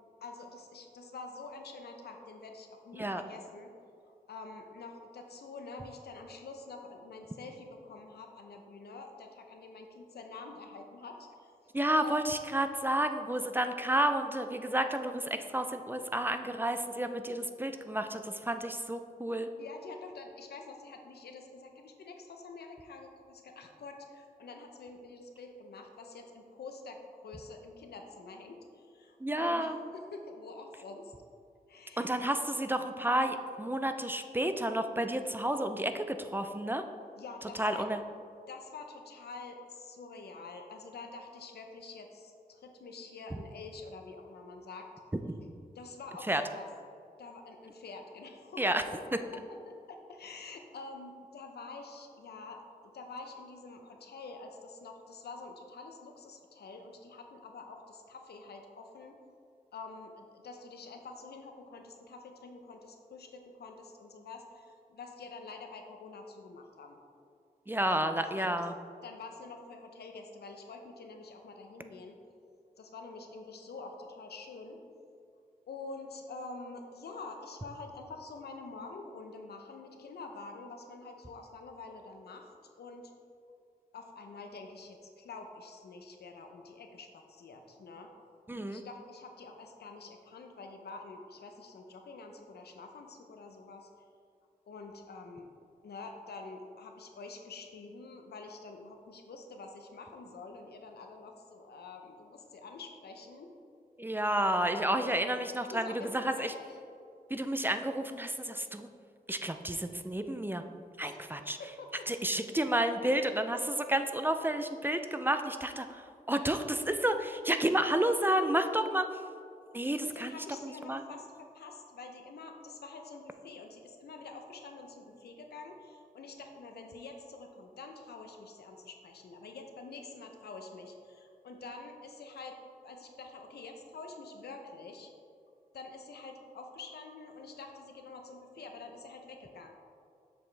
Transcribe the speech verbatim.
Also das, ich, das war so ein schöner Tag, den werde ich auch nie Ja. vergessen. Ähm, noch dazu, ne, wie ich dann am Schluss noch mein Selfie bekommen habe an der Bühne, der Tag, an dem mein Kind seinen Namen erhalten hat. Ja, wollte ich gerade sagen, wo sie dann kam und äh, wir gesagt haben, du bist extra aus den U S A angereist und sie dann mit dir das Bild gemacht hat. Das fand ich so cool. Ja, die hat doch dann, ich weiß noch, sie hat mich ihr das gesagt, ich bin extra aus Amerika gekommen. Ich dachte, ach Gott. Und dann hat sie mir mir das Bild gemacht, was jetzt in Postergröße im Kinderzimmer hängt. Ähm, Ja. wo auch sonst. Und dann hast du sie doch ein paar Monate später noch bei dir zu Hause um die Ecke getroffen, ne? Ja, das Total war, ohne. das war total surreal. Also da dachte ich wirklich, jetzt tritt mich hier ein Elch oder wie auch immer man sagt. Das war Ein auch Pferd. etwas, da war ein, ein Pferd, genau. Ja. Ähm, da war ich, ja, da war ich in diesem Hotel, als das noch, das war so ein totales Luxushotel und die hatten aber auch das Café halt offen, ähm, dass du dich einfach so hinhocken konntest, einen Kaffee trinken konntest, frühstücken konntest und sowas, was die ja dann leider bei Corona zugemacht haben. Ja, la- Und ja. dann war es nur noch für Hotelgäste, weil ich wollte mit dir nämlich auch mal dahin gehen. Das war nämlich eigentlich so auch total schön. Und ähm, ja, ich war halt einfach so meine Morgenrunde machen mit Kinderwagen, was man halt so aus Langeweile dann macht. Und auf einmal denke ich, jetzt glaube ich es nicht, wer da um die Ecke spaziert. Ne? Ich Mhm. dachte, ich habe die auch erst gar nicht erkannt, weil die war in, ich weiß nicht, so ein Jogginganzug oder Schlafanzug oder sowas. Und ähm, ne, dann habe ich euch geschrieben, weil ich dann auch nicht wusste, was ich machen soll. Und ihr dann alle noch so, ähm, du musst sie ansprechen. Ja, ich auch. Ich erinnere mich noch dran, wie du gesagt hast, ich, wie du mich angerufen hast und sagst, du, ich glaube, die sitzt neben mir. Ein Quatsch. Warte, ich schick dir mal ein Bild und dann hast du so ganz unauffällig ein Bild gemacht. Ich dachte, oh doch, das ist so. Ja, geh mal Hallo sagen, mach doch mal. Nee, das Und kann dann ich habe ich doch sie nicht aber machen. fast verpasst, weil die immer, das war halt so ein Buffet und sie ist immer wieder aufgestanden und zum Buffet gegangen. Und ich dachte mir, wenn sie jetzt zurückkommt, dann traue ich mich, sie anzusprechen. Aber jetzt beim nächsten Mal traue ich mich. Und dann ist sie halt, als ich gedacht habe, okay, jetzt traue ich mich wirklich, dann ist sie halt aufgestanden und ich dachte, sie geht nochmal zum Buffet, aber dann ist sie halt weggegangen.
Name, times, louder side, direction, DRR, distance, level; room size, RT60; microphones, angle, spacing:
voice 1, 0.2-3.7 4.3-11.5 12.0-12.2 19.6-31.1 31.7-32.1 37.1-37.9 38.5-44.9 45.7-46.7 47.2-49.0 49.3-52.6 52.9-59.1 59.7-67.0 67.9-68.1 68.3-68.7 69.0-72.2 72.8-74.8 75.7-82.5 82.8-83.1 83.9-88.1 88.7-93.9 94.7-95.5 95.8-103.5 105.6-106.7 111.0-111.9 120.0-132.6 132.8-135.1 135.7-139.7, left 3 dB, 90° left, 4 dB, 0.6 m, -47 dB
voice 2, 11.7-19.5 29.2-29.8 32.0-36.8 37.6-38.0 46.3-46.4 48.6-48.8 67.7-68.7 88.5-88.8 104.0-106.5 107.3-108.9 109.3-110.6 111.0-111.6 112.1-119.0 119.7-120.3 120.6-121.0, right 1 dB, 15° right, 7 dB, 0.4 m, -31 dB
7.0 x 5.2 x 3.3 m, 2.4 s
cardioid pair, 55°, 16 cm